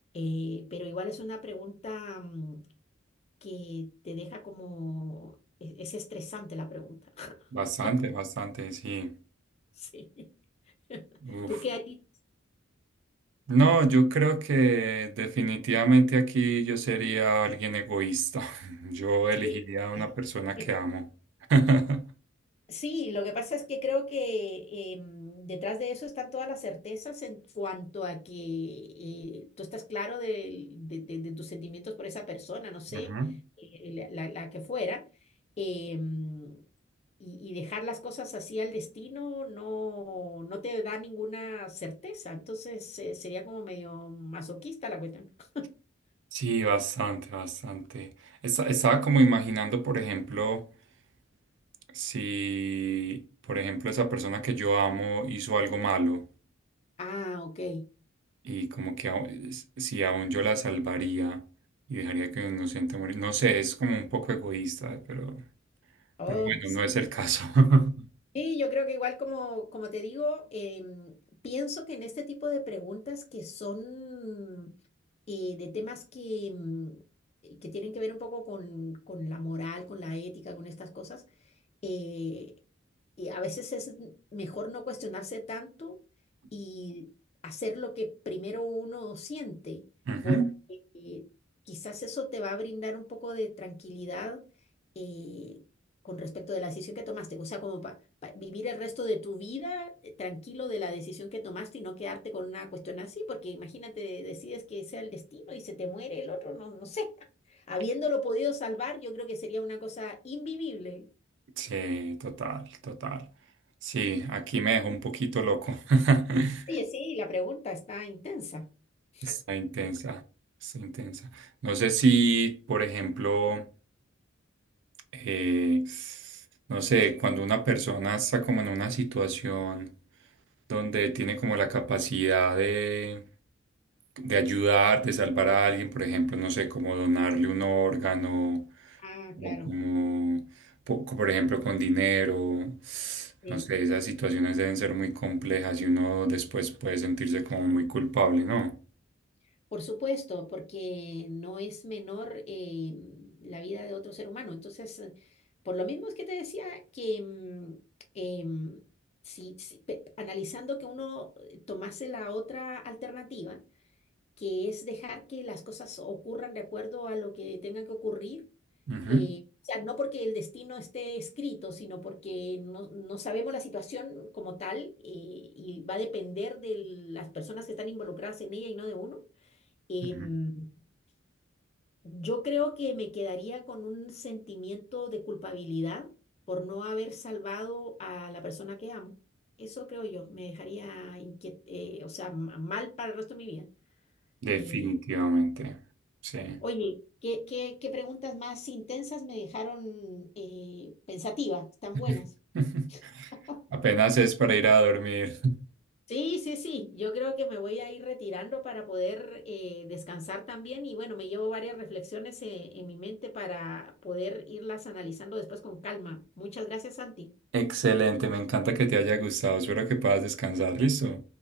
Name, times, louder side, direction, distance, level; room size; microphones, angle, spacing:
voice 1, 0.1-2.6 3.4-5.3 5.6-7.3 7.8-7.9 9.8-10.3 10.9-11.1 11.5-12.0 19.4-19.5 19.9-20.1 20.6-20.7 22.7-33.1 33.6-35.0 35.6-36.6 37.2-45.3 45.5-45.7 57.0-57.8 66.2-66.9 68.3-71.2 71.4-74.7 75.3-77.0 77.4-81.2 81.8-82.5 83.2-86.0 86.5-87.1 87.4-89.8 90.2-90.4 90.9-91.2 91.7-94.4 95.0-95.6 96.0-98.0 98.2-107.1 107.5-111.1 116.7-118.7 119.1-119.3 139.0-139.7 143.4-143.6 149.7-155.1 155.6-157.8 158.1-158.8 159.2-163.6 164.4-168.4 169.1-169.4 169.7-179.2 179.9-180.7 182.0-186.1 186.5-189.1 189.6-193.7 194.5-194.9 196.6-202.3 202.9-203.0 203.3-203.6 206.1-217.3, left 2 dB, 30° left, 0.3 m, -36 dB
voice 2, 7.5-9.1 11.3-11.5 13.5-21.0 21.5-22.0 32.9-33.3 46.3-48.1 48.4-50.6 52.0-53.2 53.5-56.3 58.5-61.4 61.9-65.4 66.5-68.0 90.1-90.5 111.6-113.2 113.8-116.6 119.2-120.2 120.6-123.6 125.1-126.2 126.7-129.9 130.7-133.2 134.2-138.7 139.4-140.5 140.9-148.8 168.9-169.3 194.4-195.8 196.2-196.6 202.1-202.2 202.5-203.3 203.7-205.5 217.5-221.2, right 4 dB, 60° right, 0.3 m, -27 dB
2.5 x 2.1 x 2.4 m
head